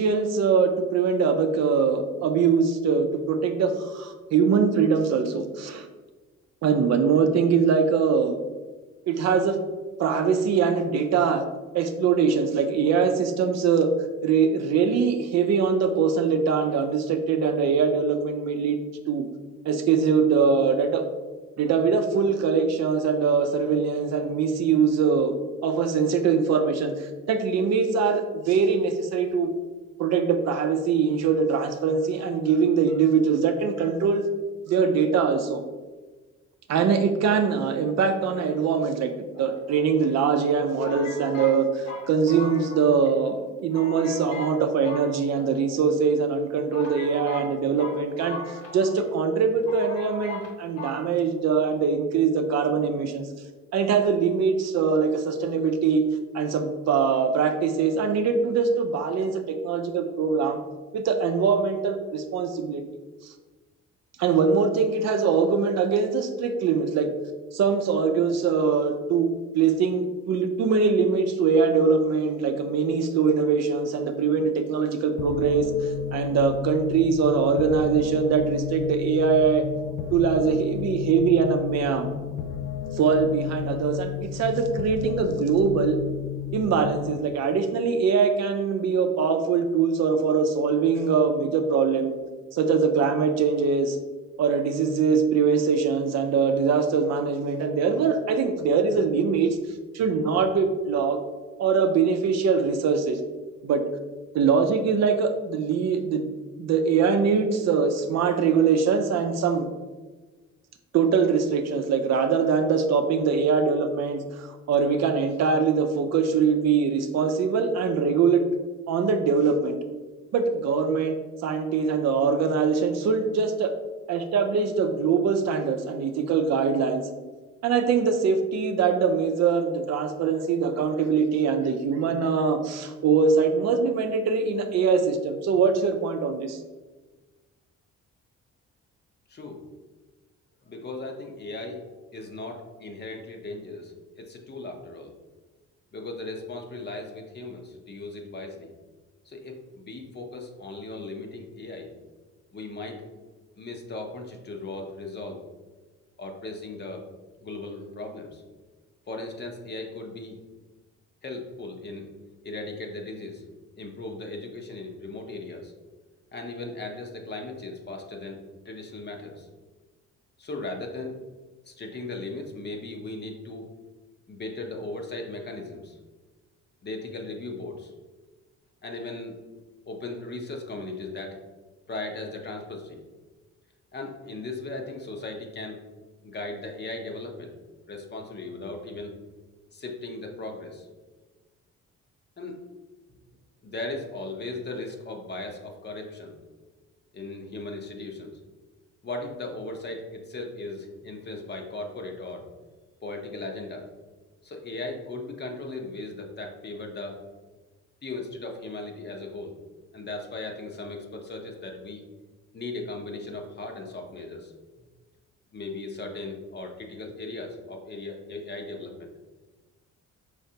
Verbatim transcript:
Officials uh, to prevent uh, like, uh, abuse, uh, to protect the human freedoms also. And one more thing is like uh, it has a privacy and data exploitations. Like A I systems uh, re- really heavy on the personal data and unrestricted, and A I development may lead to excessive uh, data data with a full collections and uh, surveillance and misuse uh, of a sensitive information. That limits are very necessary to protect the privacy, ensure the transparency, and giving the individuals that can control their data also. And it can uh, impact on the environment, like the training the large A I models and uh, consumes the enormous amount of energy and the resources, and uncontrolled the A I and the development can just contribute to environment and damage the, and increase the carbon emissions. And it has the limits uh, like a sustainability and some uh, practices are needed to just to balance the technological program with the environmental responsibility. And one more thing, it has an argument against the strict limits. Like some argues uh, to placing too, too many limits to A I development, like uh, many slow innovations and the prevent technological progress. And uh, countries or organizations that restrict the A I tool as a heavy, heavy and a mea fall behind others, and it's as a creating a global imbalances. Like additionally, AI can be a powerful tools or for a solving a major problem such as the climate changes or a diseases preventions and uh, disaster management. And there were, I think there is a limits should not be blocked or a beneficial resources. But the logic is like a, the, le- the the AI needs uh, smart regulations and some total restrictions, like rather than the stopping the A I developments, or we can entirely the focus should be responsible and regulate on the development. But government, scientists, and the organizations should just uh, establish the global standards and ethical guidelines. And I think the safety that the measure, the transparency, the accountability, and the human uh, oversight must be mandatory in an A I system. So, what's your point on this? True, because I think A I is not inherently dangerous. It's a tool after all, because the responsibility lies with humans to use it wisely. So if we focus only on limiting A I, we might miss the opportunity to ro- resolve or pressing the global problems. For instance, A I could be helpful in eradicate the disease, improve the education in remote areas, and even address the climate change faster than traditional methods. So rather than stating the limits, maybe we need to better the oversight mechanisms, the ethical review boards, and even open research communities that prioritize the transparency. And in this way, I think society can guide the A I development responsibly without even shifting the progress. And there is always the risk of bias of corruption in human institutions. What if the oversight itself is influenced by corporate or political agenda? So A I could be controlled in ways that, that favor the few instead of humanity as a whole. And that's why I think some experts suggest that we need a combination of hard and soft measures, maybe certain or critical areas of area A I development.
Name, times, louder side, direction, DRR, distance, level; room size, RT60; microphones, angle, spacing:
voice 1, 0.0-5.9 6.6-8.4 9.1-9.6 10.0-11.4 11.7-13.9 14.2-18.8 19.1-19.2 19.6-21.0 21.6-25.3 25.6-29.5 30.0-34.2 34.7-35.6 36.7-39.1 39.4-48.4 48.7-53.3 53.7-56.0 56.3-60.6 60.9-62.8 64.2-67.1 67.5-69.3 69.5-75.7 76.1-79.6 80.1-82.1 83.0-86.0 86.5-92.1 92.5-94.0 94.4-99.6 99.9-101.2 101.6-103.2 103.6-103.8 104.3-106.3 106.6-109.7 110.9-118.4 118.9-119.8 120.3-121.2 121.4-123.7 124.1-127.1 127.6-136.6, right 6 dB, 60° right, 7 dB, 0.5 m, -22 dB
sound 1, 39.3-40.1 40.8-43.1 43.4-43.5 43.7-44.6 44.8-45.8 46.4-46.5 46.7-49.0 49.3-49.4 49.7-50.5 50.8-51.0, left 3 dB, 55° left, 1.3 m, -39 dB
sound 2, 75.2-87.2, left 10 dB, 90° left, 0.5 m, -33 dB
voice 2, 139.3-139.6 140.6-141.8 142.1-145.1 145.9-148.7 149.2-151.9 152.5-153.0 153.6-155.4 156.2-157.0 157.4-158.4 159.1-160.4 161.2-162.1 162.4-163.4 163.8-165.7 166.3-168.4 168.6-169.5 170.4-171.2 171.7-173.7 174.3-176.0 176.8-177.9 178.8-179.4 179.9-181.4 181.9-183.0 183.9-185.8 186.2-187.5 187.9-189.2 189.7-190.9 192.4-192.6 193.6-196.3 197.1-198.3 199.0-202.5 203.0-203.8 204.4-207.2 208.0-209.5 209.9-212.0 212.5-214.5 215.5-219.1, left 2 dB, 35° left, 3 dB, 0.7 m, -37 dB
4.8 x 3.2 x 2.8 m, 1.2 s
cardioid pair, 90°, 30 cm